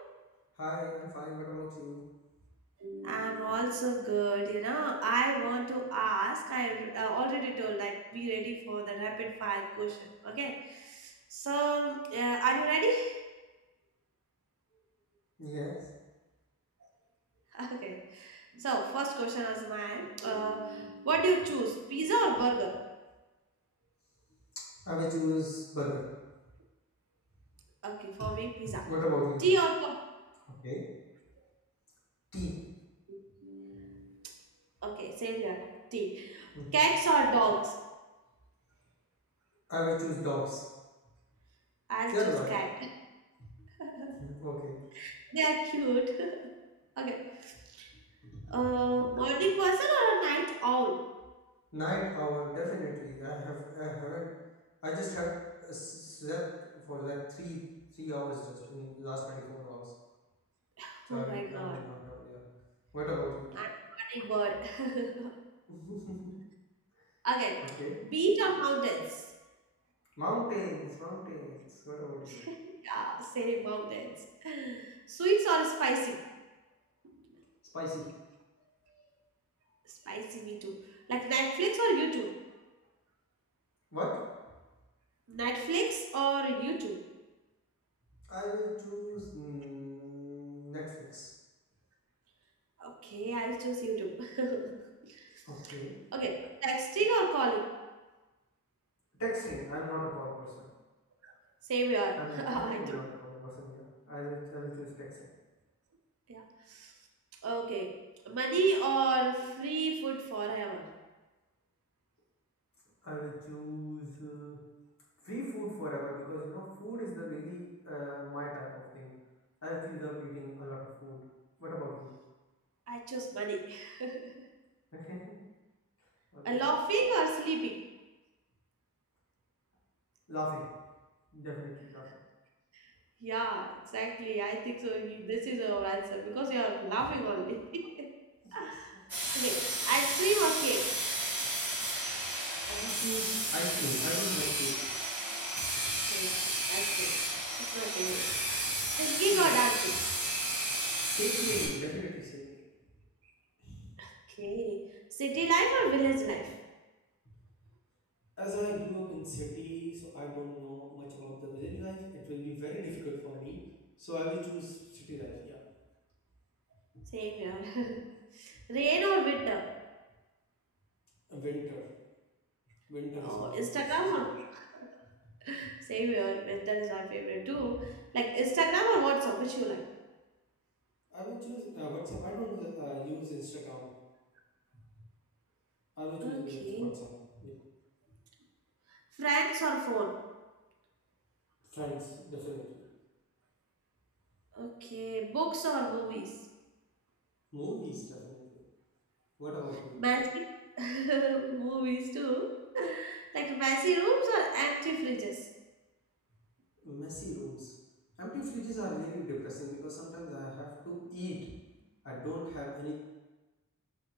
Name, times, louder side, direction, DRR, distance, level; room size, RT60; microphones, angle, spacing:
voice 1, 0.6-2.0 15.4-15.7 24.8-26.0 28.2-28.3 28.6-29.4 30.6-30.8 32.3-32.5 36.1-36.8 39.7-40.6 42.1-42.6 44.1-44.8 48.2-48.6 51.7-54.3 54.8-55.3 55.6-56.4 56.9-57.6 58.0-59.8 61.1-62.4 62.9-63.6 65.7-66.3 67.8-67.9 70.2-72.4 77.7-78.0 78.9-79.0 83.9-84.1 88.3-90.8 91.1-91.3 95.5-96.0 99.2-100.6 102.2-105.3 113.0-114.6 115.2-119.1 119.6-121.2 121.6-122.1 124.9-125.2 126.3-126.6 130.3-130.6 131.3-132.0 137.0-137.2 138.4-138.7 142.6-144.9 147.3-147.4 148.5-148.8 149.3-149.5 151.0-152.5 153.6-153.9 158.4-163.6 164.0-165.6 171.3-171.8 172.9-174.2 181.1-183.9 186.0-187.1 187.4-187.5 191.7-192.8 197.5-198.6 199.4-199.9 206.8-207.7 208.2-211.4 212.0-212.9, equal, 80° left, -6 dB, 1.4 m, -38 dB
voice 2, 2.8-13.2 17.5-22.8 27.8-28.9 29.4-29.9 33.1-34.1 34.8-35.6 35.9-37.7 41.9-42.7 43.8-44.2 45.0-46.4 47.0-47.9 48.5-51.0 60.8-61.8 63.6-63.7 64.1-65.3 67.2-67.7 68.0-69.1 72.3-72.5 72.8-74.1 74.4-76.2 80.1-80.8 81.1-82.3 85.3-87.0 92.8-94.8 95.7-95.8 96.1-96.3 96.6-97.7 101.2-101.3 101.7-103.0 106.3-106.4 106.7-106.9 107.4-107.9 108.3-110.9 122.9-124.3 126.4-127.8 133.2-138.1 138.5-138.9 139.3-139.6 139.9-140.9 146.1-146.3 146.7-147.1 147.6-148.7 149.0-149.9 154.0-154.1 154.4-154.8 155.2-156.5 167.1-168.0 168.4-169.7 173.2-174.7 175.4-179.8 186.2-186.9 189.2-190.1 194.5-196.3 200.0-200.4 200.8-205.4, right 3 dB, 80° right, 3 dB, 0.5 m, -31 dB
sound 1, 139.1-151.7, right 1 dB, 10° right, 1.1 m, -33 dB
5.9 x 2.6 x 2.9 m, 1.2 s
head